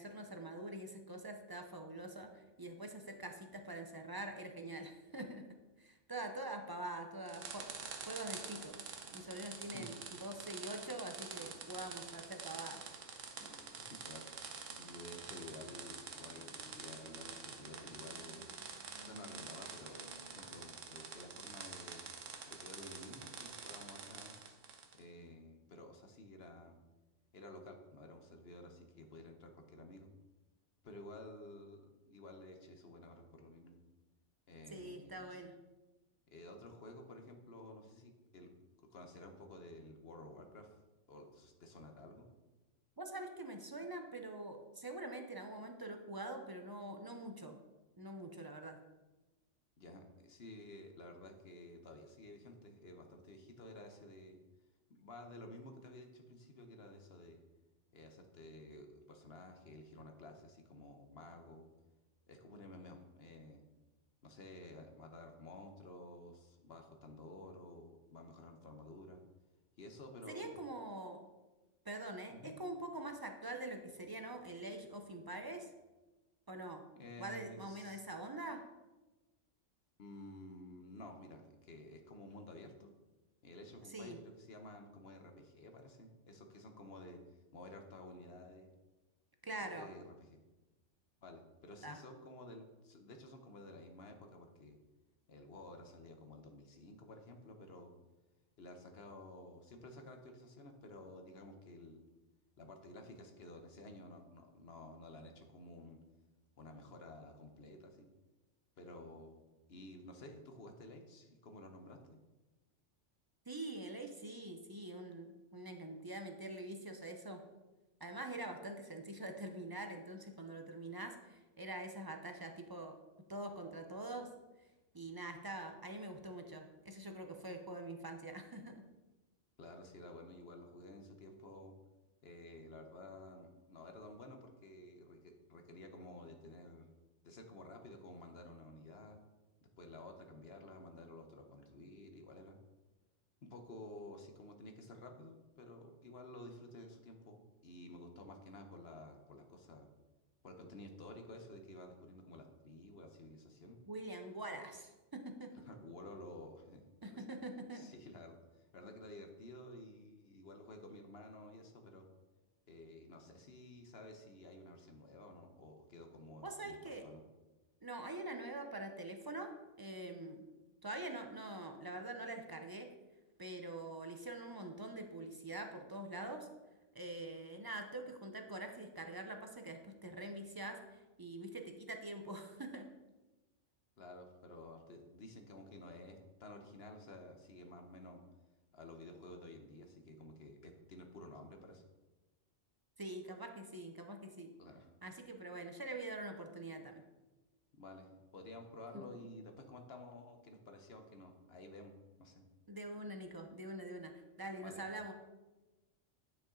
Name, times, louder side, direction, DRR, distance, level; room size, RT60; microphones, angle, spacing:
voice 1, 0.0-5.4 5.8-7.8 8.1-8.8 9.1-12.8 34.7-35.5 43.0-47.6 48.0-48.8 70.3-71.2 71.8-75.7 76.5-76.8 77.2-78.6 83.9-84.2 89.4-89.9 91.8-92.0 113.5-117.4 118.0-122.9 123.3-124.3 124.9-128.8 153.9-155.7 157.0-157.9 166.4-167.0 167.8-169.5 169.8-170.4 170.8-172.9 173.4-176.5 176.9-182.9 193.0-194.5 195.0-197.0 202.7-205.1, right 2 dB, 25° right, 5 dB, 0.5 m, -45 dB
sound 1, 7.3-25.0, right 5 dB, 90° right, 1.2 m, -48 dB
voice 2, 13.7-14.3 14.7-18.5 19.0-22.1 22.5-24.3 24.9-26.8 27.3-30.1 30.8-33.8 34.5-35.4 36.3-38.6 38.9-40.8 41.1-42.3 49.8-54.4 54.9-57.4 57.9-61.7 62.3-63.6 64.2-69.2 69.8-70.6 72.3-72.6 77.0-78.0 80.0-82.9 83.4-87.2 87.5-88.7 89.6-90.4 91.2-94.8 95.3-97.9 98.6-102.0 102.6-106.0 106.6-108.1 108.8-109.4 109.7-112.2 129.6-131.7 132.2-136.9 137.2-139.2 139.6-142.6 143.4-149.9 150.4-153.8 154.5-154.6 155.6-157.2 157.7-162.1 162.7-167.2 184.0-188.2 188.7-191.8 194.6-194.9 197.7-202.4 204.6-204.8, left 1 dB, 55° left, 5 dB, 1.1 m, -53 dB
sound 2, 15.2-20.7, left 1 dB, 80° left, 2.7 m, -59 dB
9.7 x 5.8 x 3.8 m, 1.1 s
omnidirectional pair, 1.3 m